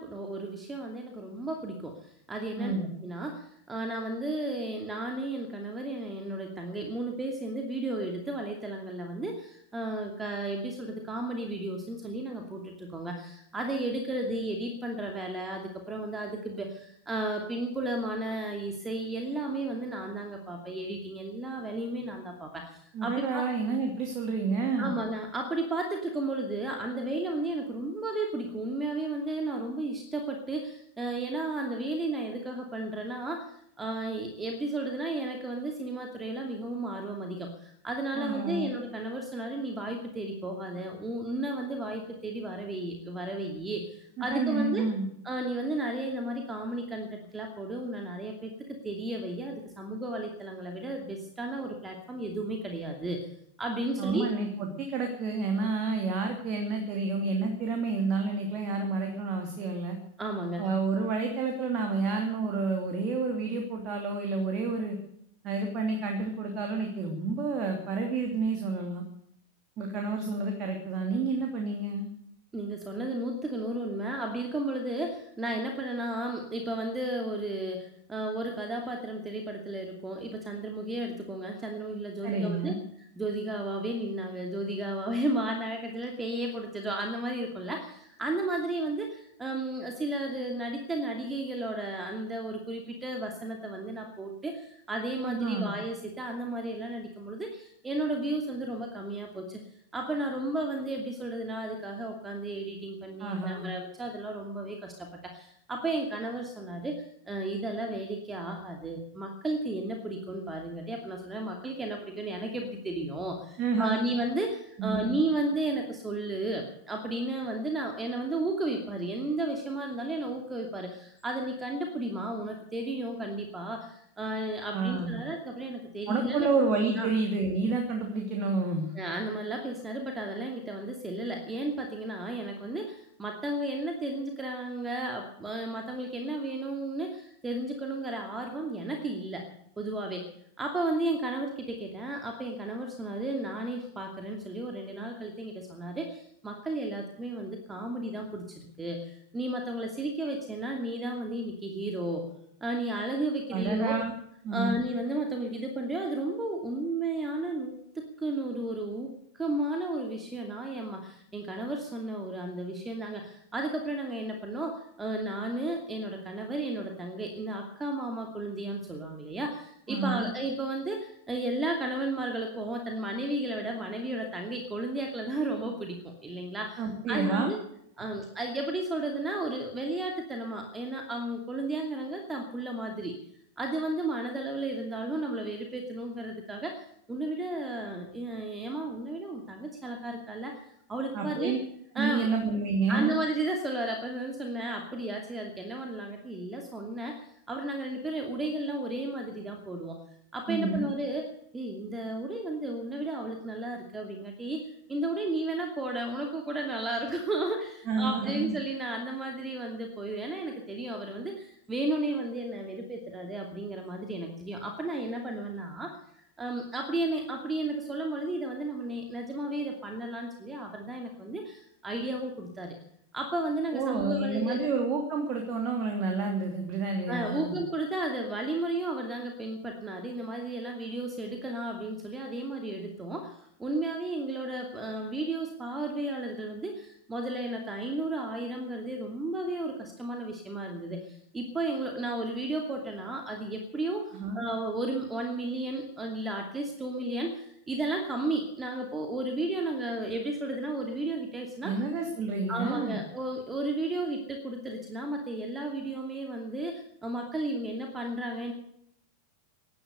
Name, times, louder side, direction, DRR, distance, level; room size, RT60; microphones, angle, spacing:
voice 1, 0.0-2.8 3.0-23.5 24.8-44.8 45.2-48.5 48.8-53.3 53.6-54.3 60.2-60.7 72.5-99.6 99.9-126.5 127.0-127.1 128.9-139.5 139.8-140.3 140.6-152.3 152.6-154.0 154.5-177.6 178.0-183.1 183.6-191.5 191.9-192.3 192.9-200.0 200.3-201.3 201.5-222.8 223.1-224.6 227.1-251.8 252.5-258.5, right 2 dB, 15° right, 2 dB, 2.6 m, -33 dB
voice 2, 2.6-2.9 22.9-25.0 38.1-38.7 44.2-45.1 54.0-60.0 60.6-65.0 65.4-69.0 69.8-72.1 82.2-82.8 95.2-95.7 103.2-103.7 113.6-114.1 114.8-115.2 124.7-125.2 126.1-128.9 153.5-154.1 154.4-154.7 169.9-170.3 176.8-177.5 191.1-191.6 192.0-193.2 200.5-200.9 207.9-208.5 223.7-227.6 244.2-244.4 251.6-253.0, right 4 dB, 35° right, 2 dB, 2.9 m, -29 dB
17.5 x 11.5 x 6.7 m, 0.71 s
figure-of-eight pair, 90°, 0 cm